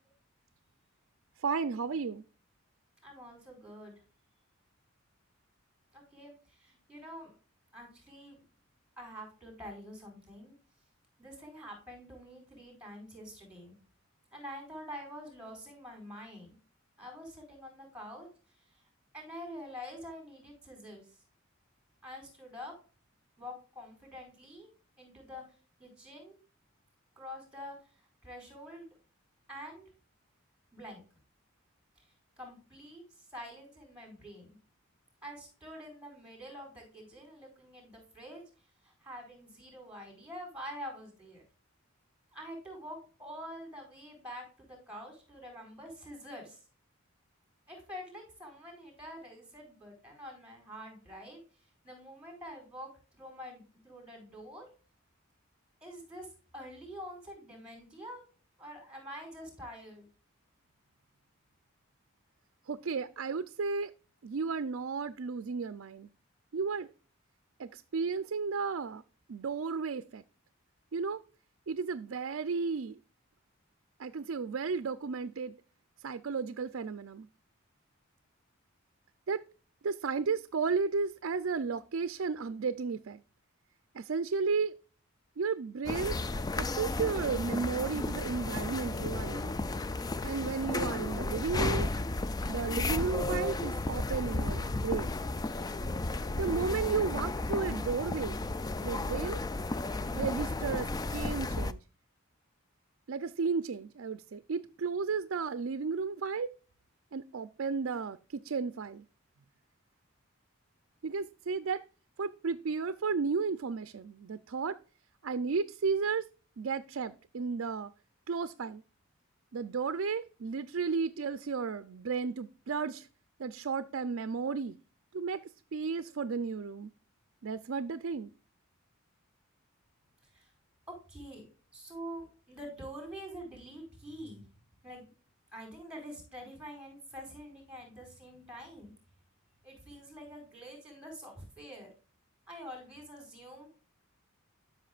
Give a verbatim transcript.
Fine, how are you? I'm also good. Okay, you know, actually, I have to tell you something. This thing happened to me three times yesterday, and I thought I was losing my mind. I was sitting on the couch and I realized I needed scissors. I stood up, walked confidently into the kitchen, crossed the threshold, and blank. Complete silence in my brain. I stood in the middle of the kitchen looking at the fridge, having zero idea why I was there. I had to walk all the way back to the couch to remember scissors. It felt like someone hit a reset button on my hard drive the moment I walked through my through the door. Is this early onset dementia or am I just tired? Okay, I would say you are not losing your mind. You are experiencing the doorway effect. You know, it is a very, I can say, well documented psychological phenomenon that the scientists call it is as a location updating effect. Essentially, your brain accesses your memory of the environment you are in. And when you are in the living room, the living room file is open in your brain. The moment you walk through a doorway, your brain registers a scene change, like a scene change, I would say. It closes the living room file and open the kitchen file. You can say that for prepare for new information. The thought I need scissors get trapped in the close file. The doorway literally tells your brain to purge that short term memory to make space for the new room. That's what the thing. Okay, so the doorway is a delete key. Like, I think that is terrifying and fascinating at the same time. It feels like a glitch in the software. I always assume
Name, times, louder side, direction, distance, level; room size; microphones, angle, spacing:
voice 1, 1.4-2.2 62.7-63.9 64.2-66.1 66.5-66.9 67.6-69.0 69.3-70.2 70.9-71.2 71.7-73.0 74.0-75.5 76.0-77.3 79.3-79.4 79.8-83.2 83.9-84.7 85.4-86.1 86.6-89.5 90.2-91.9 92.5-95.1 96.3-98.4 98.8-99.4 100.1-101.8 103.1-106.5 107.1-109.0 111.0-111.8 112.2-114.8 115.2-116.3 116.6-117.9 118.3-118.8 119.5-123.1 123.4-124.8 125.1-125.4 125.7-126.9 127.4-128.3, right 5 dB, 70° right, 0.5 m, -33 dB
voice 2, 3.0-4.0 5.9-7.3 7.7-8.4 9.0-10.5 11.2-13.8 14.3-16.6 17.0-18.3 19.1-21.1 22.0-22.7 23.4-24.7 25.0-25.4 25.8-26.4 27.2-27.8 28.2-28.9 29.5-29.9 30.7-31.0 32.4-33.0 33.3-34.6 35.2-38.4 38.8-41.4 42.3-46.6 47.7-51.4 51.8-54.7 55.8-56.3 56.5-58.2 58.6-60.1 130.3-130.5 131.1-131.5 131.7-134.4 134.8-135.1 135.5-138.9 139.6-141.9 142.5-143.7, equal, 5° right, 4.5 m, -46 dB
sound 1, 85.9-101.7, left 2 dB, 20° left, 0.3 m, -33 dB
12.5 x 6.0 x 2.4 m
head